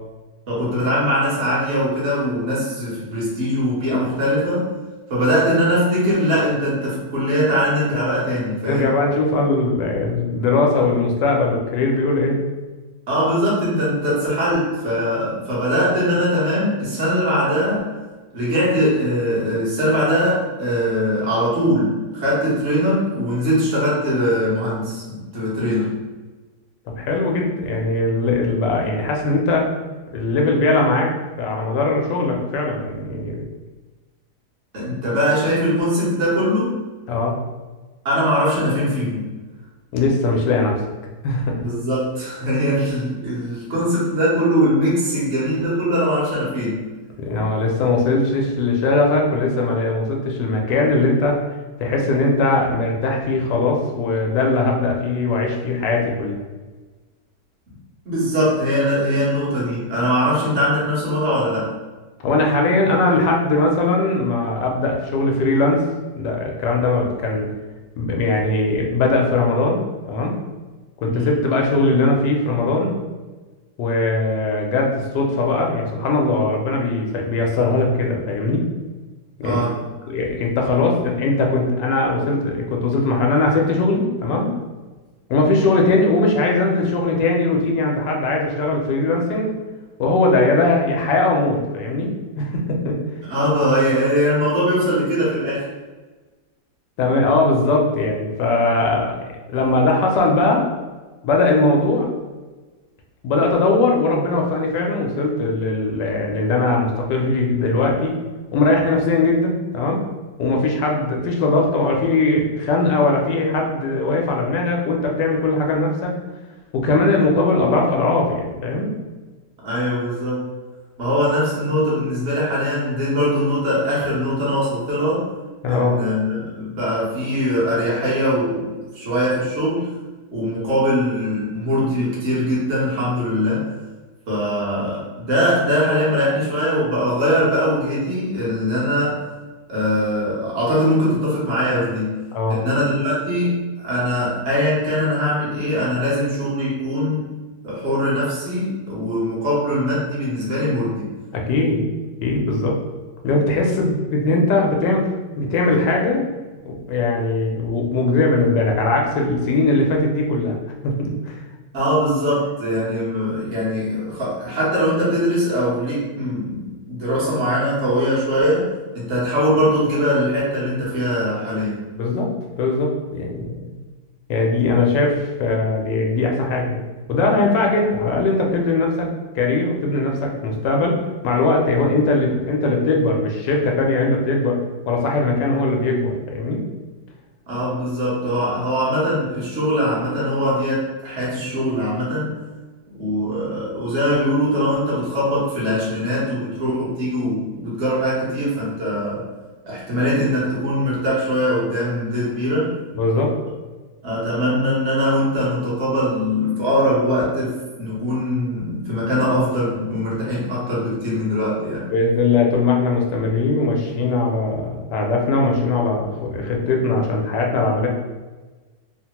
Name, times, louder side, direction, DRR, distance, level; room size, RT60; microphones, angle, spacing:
voice 1, 0.5-4.7 5.1-9.0 13.1-17.9 18.3-25.9 34.7-36.7 38.0-39.3 41.5-46.8 58.1-61.7 71.0-71.4 79.4-79.8 93.3-95.7 119.6-120.5 121.0-125.3 125.7-129.9 130.3-133.7 134.3-139.2 139.7-142.1 142.5-147.2 147.6-151.1 161.7-168.7 168.9-171.8 187.5-192.3 193.0-199.2 199.6-202.7 204.0-211.9, equal, 45° right, -7 dB, 1.2 m, -21 dB
voice 2, 8.7-12.4 26.9-29.7 30.1-31.1 31.4-33.4 37.1-37.3 39.9-40.7 41.2-41.6 47.2-51.4 51.8-56.4 62.2-65.8 66.2-67.5 68.0-70.4 71.0-73.0 73.8-78.7 79.4-79.6 80.1-84.5 85.3-89.5 90.0-93.0 97.0-99.2 99.5-100.6 101.2-102.1 103.2-108.2 108.5-110.0 110.4-116.2 116.7-118.9 125.6-126.0 142.3-142.6 151.3-151.9 152.2-152.8 153.2-155.1 155.4-156.2 156.6-160.6 160.8-161.4 172.0-173.7 174.3-176.8 177.1-184.6 184.9-186.7 202.9-203.3 211.9-217.9, left 3 dB, 85° left, 1 dB, 1.2 m, -20 dB
3.3 x 2.1 x 2.8 m, 1.3 s
omnidirectional pair, 1.8 m